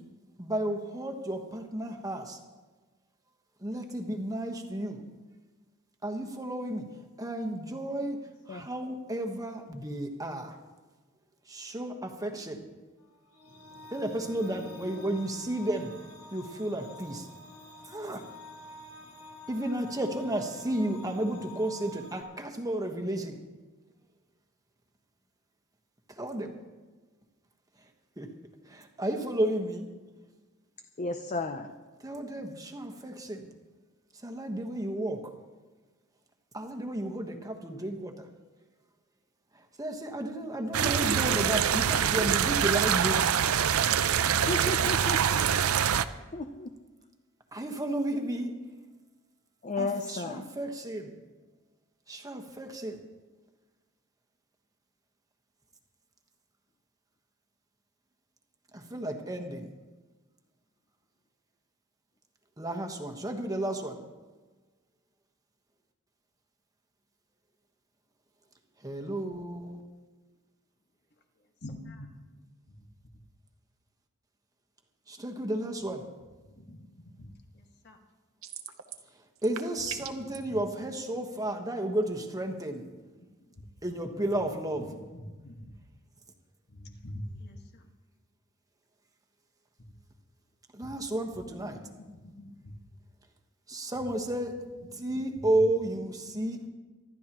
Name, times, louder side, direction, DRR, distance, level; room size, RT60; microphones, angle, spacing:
voice 1, 0.4-2.4 3.6-5.0 6.0-6.8 7.2-8.2 8.5-10.5 11.5-12.6 13.9-15.9 16.3-17.3 17.9-18.2 19.5-23.4 26.2-26.5 28.2-28.3 28.7-29.9 32.0-33.5 34.2-35.3 36.5-38.1 39.8-43.3 47.5-48.5 49.8-51.1 52.1-53.0 58.7-59.7 62.6-64.0 68.8-69.8 75.1-76.1 79.4-82.8 83.8-84.8 90.7-91.8 93.7-94.6 95.0-96.7, right 1 dB, 15° right, 4 dB, 1.3 m, -32 dB
sound 1, 13.1-22.2, left 1 dB, 75° left, 2.4 m, -48 dB
voice 2, 31.0-31.7 44.5-45.4 46.3-46.7 49.6-50.5, left 3 dB, 35° left, 6 dB, 0.6 m, -33 dB
sound 2, 40.7-46.0, right 8 dB, 90° right, 0.5 m, -25 dB
voice 3, 71.4-72.1 72.7-72.9 76.4-78.0 80.0-80.6 81.3-81.4 82.3-82.4 83.2-83.6 84.6-85.7 86.7-87.9 91.3-92.7 94.0-94.1 94.6-95.4 96.3-96.7, left 1 dB, 50° left, 3 dB, 1.7 m, -47 dB
sound 3, 78.4-79.1 79.4-80.4, right 9 dB, 65° right, 0.9 m, -40 dB
25.0 x 12.5 x 3.0 m, 1.3 s
head